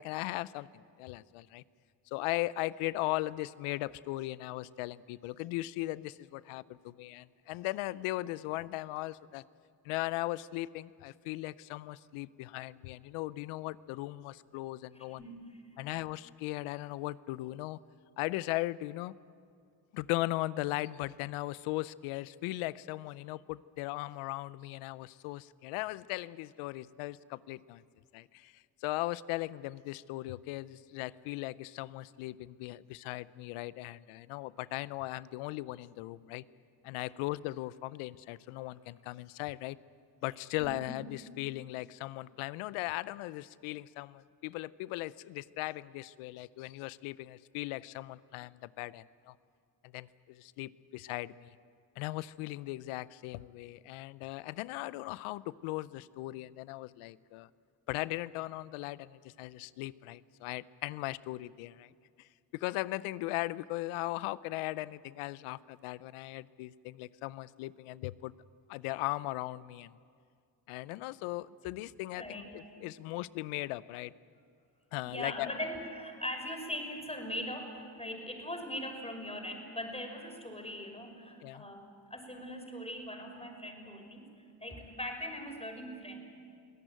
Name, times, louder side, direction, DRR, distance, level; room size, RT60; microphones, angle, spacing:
voice 1, 0.0-1.6 2.1-9.4 9.8-15.2 15.8-17.8 18.2-19.1 19.9-27.8 28.1-36.4 36.8-39.8 40.2-49.3 49.8-51.5 52.0-57.5 57.9-61.9 62.2-68.3 68.7-69.9 70.7-74.1 74.9-75.5 81.4-81.7, left 18 dB, 90° left, 20 dB, 0.6 m, -38 dB
voice 2, 14.9-15.6 38.6-38.7 40.6-40.9 72.2-72.6 75.0-81.8 82.1-86.2, left 1 dB, 10° left, 2 dB, 6.0 m, -41 dB
24.5 x 17.5 x 9.1 m, 2.3 s
hypercardioid pair, 40°, 49 cm